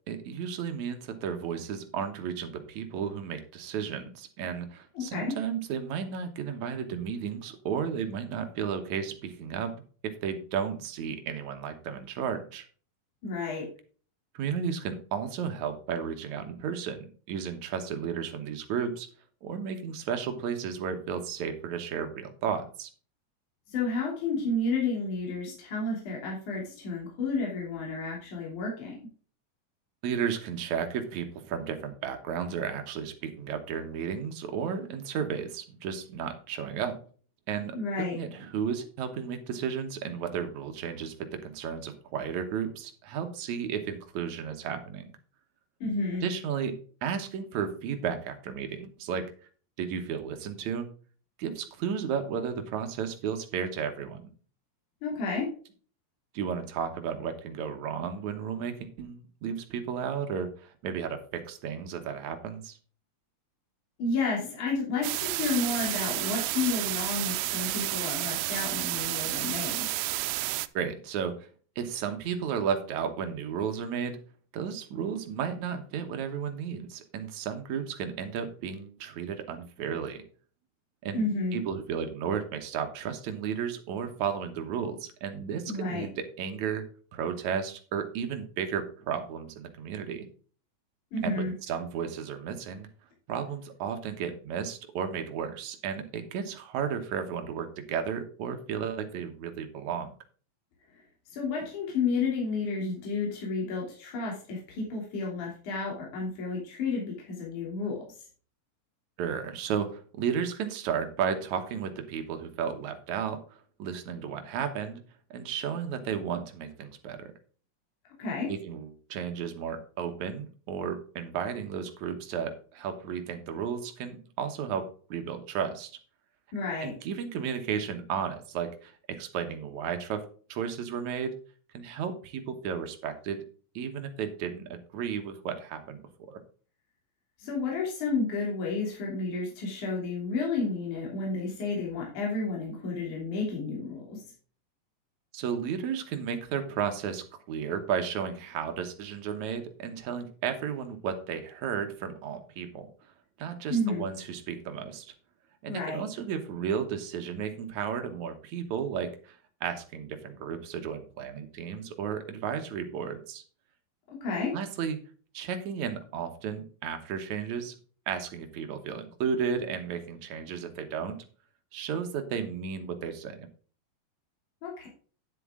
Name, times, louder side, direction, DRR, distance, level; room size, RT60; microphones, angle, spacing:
voice 1, 0.1-9.8 10.0-12.7 14.3-19.1 19.4-22.9 30.0-37.0 37.5-45.1 46.2-46.7 47.0-49.3 49.8-50.9 51.4-54.3 56.3-62.8 70.7-71.5 71.8-74.2 74.5-80.2 81.0-81.3 81.5-86.9 87.1-90.3 91.2-92.9 93.3-100.1 109.2-115.0 115.3-117.3 118.5-125.9 126.8-131.4 131.7-133.4 133.8-136.4 145.3-152.9 153.4-155.1 155.6-163.4 164.5-165.0 165.3-167.8 168.1-171.2 171.7-173.5, right 7 dB, 65° right, 7 dB, 2.2 m, -33 dB
voice 2, 5.0-5.3 13.2-13.7 23.7-29.0 37.7-38.2 45.8-46.3 55.0-55.5 64.0-69.9 81.1-81.6 85.7-86.1 91.1-91.5 101.3-108.0 118.2-118.5 126.5-126.9 137.4-144.2 153.7-154.1 155.7-156.0 164.1-164.5 174.6-174.9, left 3 dB, 60° left, -2 dB, 4.3 m, -31 dB
sound 1, 65.0-70.7, right 18 dB, 85° right, 2.3 m, -31 dB
10.5 x 7.7 x 3.7 m, 0.41 s
omnidirectional pair, 4.1 m